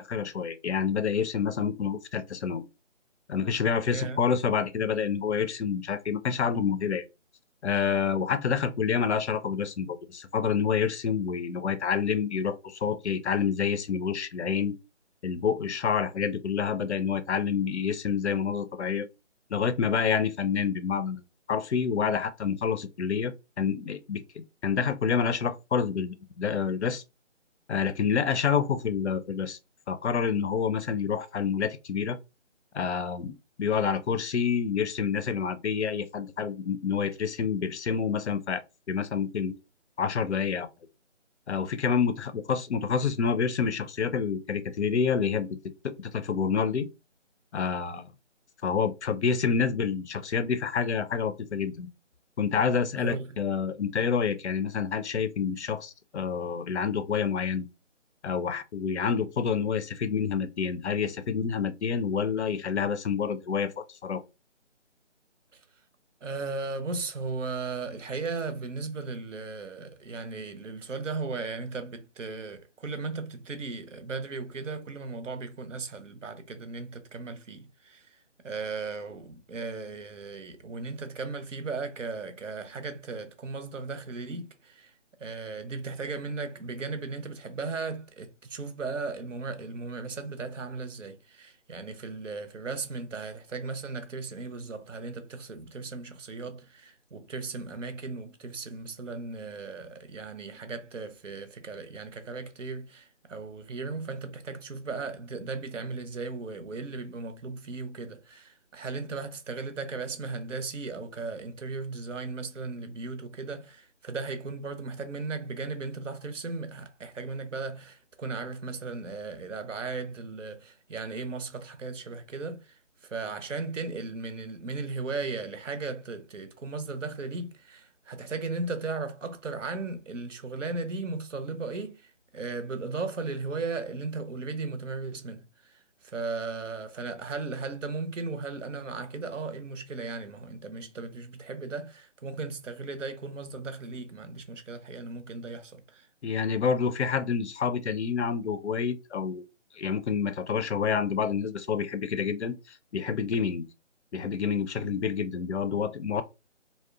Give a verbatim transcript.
متأخرة شوية، يعني بدأ يرسم مثلًا ممكن نقول في تالتة ثانوي، ما كانش بيعرف يرسم ياه! خالص، فبعد كده بدأ إن هو يرسم ومش عارف إيه، ما كانش عنده الموهبة يعني. آآ وحتى دخل كلية ما لهاش علاقة بالرسم برضه، بس فضل إن هو يرسم وإن هو يتعلم، يروح كورسات، يتعلم إزاي يرسم الوش، العين، البُق، الشعر، الحاجات دي كلها، بدأ إن هو يتعلم يرسم زي مناظر طبيعية، لغاية ما بقى يعني فنان بالمعنى الحرفي. وبعد حتى ما خلّص الكلية كان بك كان دخل كلية ما لهاش علاقة خالص بال بالرسم، آآ لكن لقى شغفه في ال في الرسم، فقرر إن هو مثلًا يروح على المولات الكبيرة، آآ بيقعد على كرسي يرسم الناس اللي معدية، أي حد حابب إن هو يترسم بيرسمه مثلًا ف في مثلًا ممكن عشر دقايق أو حاجة. آآ وفي كمان متخ مخص متخصص إن هو بيرسم الشخصيات الكاريكاتيرية اللي هي بت بتطلع في الجورنال دي، آآ فهو فبيرسم الناس بالشخصيات دي، فحاجة حاجة لطيفة جدًا. كنت عايز أسألك حلو. آه، أنت إيه رأيك يعني مثلًا هل شايف إن الشخص آآ اللي عنده هواية معينة أو ح وعنده القدرة إن هو يستفيد منها ماديًا، هل يستفيد منها ماديًا والّا يخلّيها بس مجرد هواية في وقت فراغه؟ أه بص، هو الحقيقة بالنسبة لل يعني للسؤال ده، هو يعني انت بت كل ما انت بتبتدي بدري وكده، كل ما الموضوع بيكون اسهل بعد كده ان انت تكمل فيه. أه أه وان انت تكمل فيه بقى ك كحاجة ت- تكون مصدر دخل ليك. أه دي بتحتاجها منك بجانب ان انت بتحبها، ت- تشوف بقى الممار- الممارسات بتاعتها عاملة ازاي. يعني في ال- في الرسم انت هتحتاج مثلا انك ترسم ايه بالظبط. هل انت بترسم بترسم شخصيات، وبترسم اماكن، وبترسم مثلا آه، يعني حاجات في في كا- يعني ككاركتير او غيره. فانت بتحتاج تشوف بقى ده ده بيتعمل ازاي، و- وايه اللي بيبقى مطلوب فيه وكده. هل انت بقى هتستغل ده كرسم هندسي او كانتريور ديزاين مثلا لبيوت وكده؟ فده هيكون برضو محتاج منك، بجانب ان انت بتعرف ترسم، هيحتاج منك بقى تكون عارف مثلا آه، الابعاد، يعني ايه مسقط، حاجات شبه كده. فعشان تنقل من ال... من الهواية لحاجة ت... ت... تكون مصدر دخل ليك، هتحتاج ان انت تعرف اكتر عن الشغلانة دي متطلبة ايه، آه، بالاضافة للهواية اللي انت اوريدي متمرس منها. ف... فهل هل ده ممكن؟ وهل انا مع كده؟ اه، ايه المشكلة يعني؟ ما هو انت مش انت مش بتحب ده، فممكن تستغل ده يكون مصدر دخل ليك. ما عنديش مشكلة الحقيقة ان ممكن ده يحصل. يعني برضه في حد من أصحابي تانيين عنده هواية أو يعني ممكن ما تعتبرش هواية عند بعض الناس، بس هو بيحب كده جدًا، بيحب الgaming، بيحب الgaming بشكل كبير جدًا، بيقضي وقت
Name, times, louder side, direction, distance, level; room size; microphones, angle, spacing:
voice 1, 0.0-2.6 3.3-7.1 7.6-14.8 15.2-19.1 19.5-21.2 21.5-27.0 27.7-29.6 29.9-32.2 32.7-39.5 40.0-40.7 41.5-45.5 45.8-46.9 47.5-48.1 48.6-51.9 52.4-57.7 58.2-64.2 146.2-149.4 149.7-153.6 154.1-156.2, left 6 dB, 65° left, 0.5 m, -28 dB
voice 2, 3.9-4.3 53.0-53.4 65.5-65.6 66.2-146.1 154.8-155.0, right 3 dB, 85° right, 0.7 m, -36 dB
2.6 x 2.1 x 2.3 m
figure-of-eight pair, 170°, 36 cm